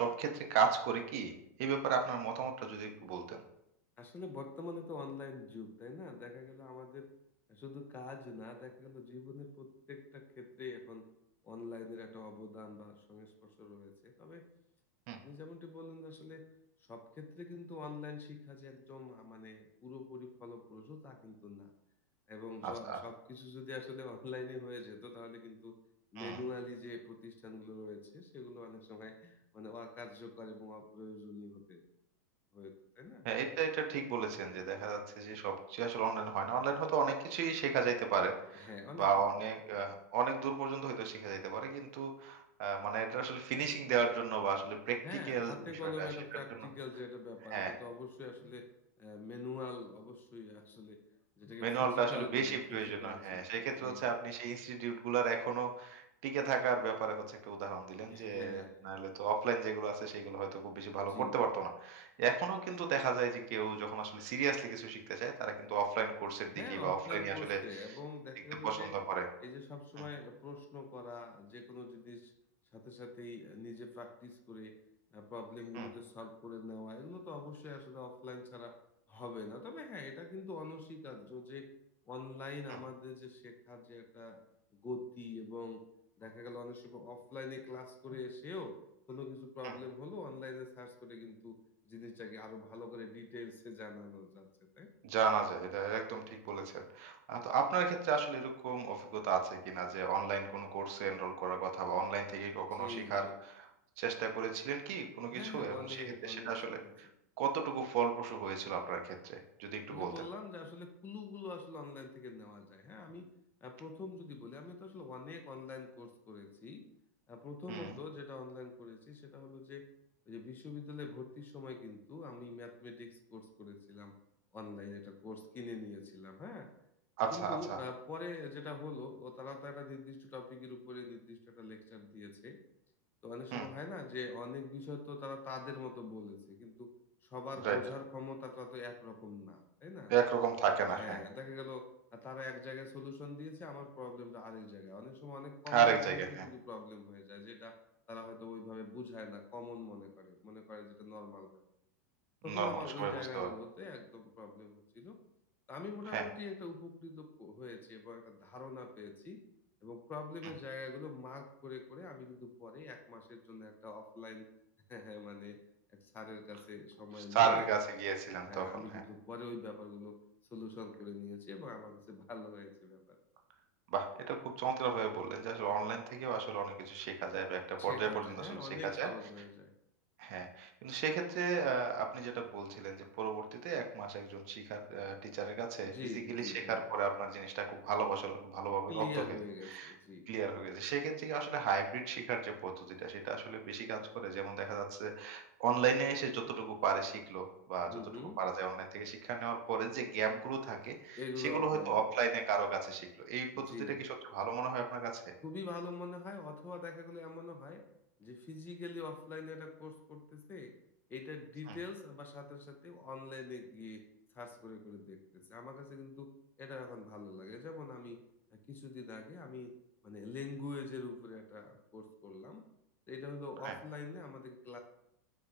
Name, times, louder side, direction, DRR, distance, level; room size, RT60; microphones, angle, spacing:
voice 1, 0.0-3.4 15.1-15.2 22.6-23.0 26.2-26.4 33.2-45.5 46.0-46.1 46.6-46.7 47.5-47.7 51.6-68.0 68.6-69.3 70.0-70.1 75.8-75.9 82.7-82.8 89.6-89.7 95.0-103.7 104.0-107.1 107.4-110.1 117.7-117.9 127.2-127.8 133.5-133.7 137.6-137.8 140.1-141.2 145.7-146.5 152.5-153.5 156.1-156.2 167.2-169.0 173.9-179.1 180.2-189.2 189.7-189.9 190.3-198.0 198.4-205.3 211.7-211.8 223.6-223.7, right 6 dB, 55° right, 5 dB, 0.5 m, -35 dB
voice 2, 4.0-7.1 7.5-11.1 11.4-14.4 15.1-16.5 16.9-21.7 22.3-25.7 26.1-31.8 32.5-33.3 38.6-39.1 45.0-48.7 49.0-51.0 51.4-54.1 58.1-58.9 61.0-61.4 66.5-68.9 69.4-72.3 72.7-74.8 75.1-78.7 79.1-81.7 82.1-84.4 84.8-85.8 86.2-88.8 89.1-91.6 91.9-94.5 94.8-94.9 102.7-103.4 105.3-106.9 109.9-113.3 113.6-116.8 117.3-119.8 120.3-124.1 124.5-126.7 127.3-132.6 133.2-136.9 137.2-140.1 140.9-147.8 148.1-151.6 152.4-155.2 155.7-159.4 159.8-164.5 164.9-165.6 166.0-167.7 168.5-170.2 170.5-173.2 177.8-179.7 185.8-186.8 188.9-190.3 197.9-198.4 201.2-202.0 203.5-204.0 205.4-207.9 208.2-210.7 211.1-214.1 214.3-216.3 216.6-218.2 218.5-219.7 220.0-222.6 223.1-224.8, left 4 dB, 20° left, 5 dB, 0.4 m, -46 dB
4.3 x 2.1 x 2.5 m, 0.78 s
hypercardioid pair, 105°, 9 cm